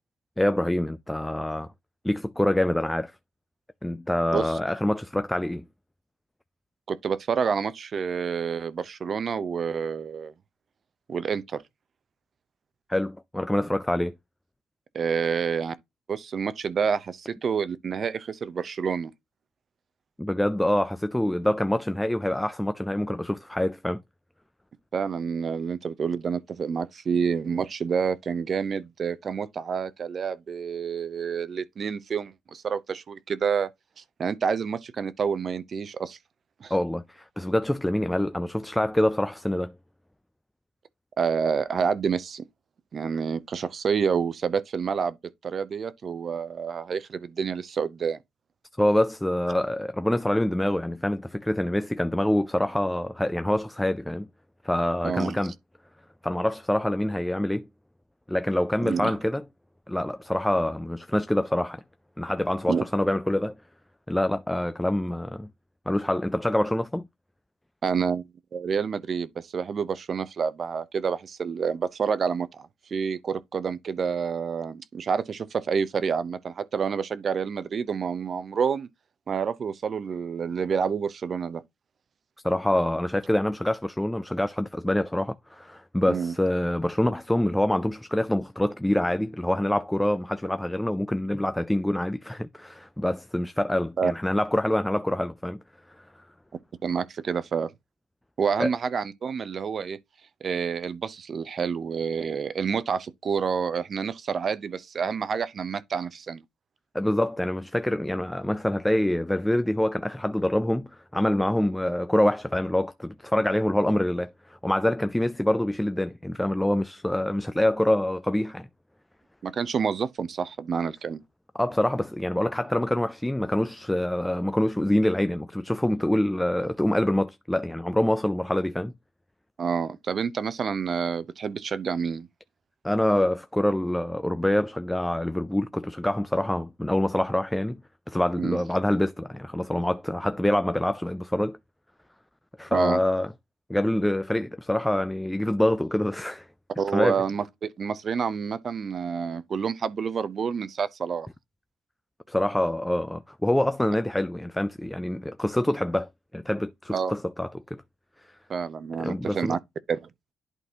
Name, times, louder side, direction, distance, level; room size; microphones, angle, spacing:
voice 1, 0.4-1.7 2.0-3.1 3.8-5.7 12.9-14.1 20.2-24.0 36.7-39.7 48.8-54.3 54.6-55.5 56.2-57.7 58.3-59.4 59.9-61.8 62.2-63.6 64.1-65.5 65.9-67.1 82.4-95.6 98.6-98.7 106.9-118.7 121.6-128.9 132.8-137.8 138.1-141.6 142.6-143.3 143.7-146.5 146.9-147.2 152.3-157.8 159.0-159.6, left 1 dB, 5° left, 0.3 m, -26 dB
voice 2, 6.9-10.3 11.1-11.6 14.9-15.8 16.1-19.1 24.9-33.7 34.0-36.2 36.6-36.7 41.2-42.4 42.9-48.2 55.0-55.4 58.8-59.2 62.7-62.8 67.8-68.2 68.5-78.9 79.3-81.6 86.1-86.3 94.0-94.1 96.8-97.7 98.4-100.0 100.4-106.4 119.4-121.2 129.6-132.3 138.4-138.6 142.7-143.0 146.8-151.3 156.9-157.1 158.5-159.6 159.9-160.1, right 6 dB, 45° right, 0.6 m, -28 dB
11.0 x 3.8 x 2.8 m
cardioid pair, 95°, 0 cm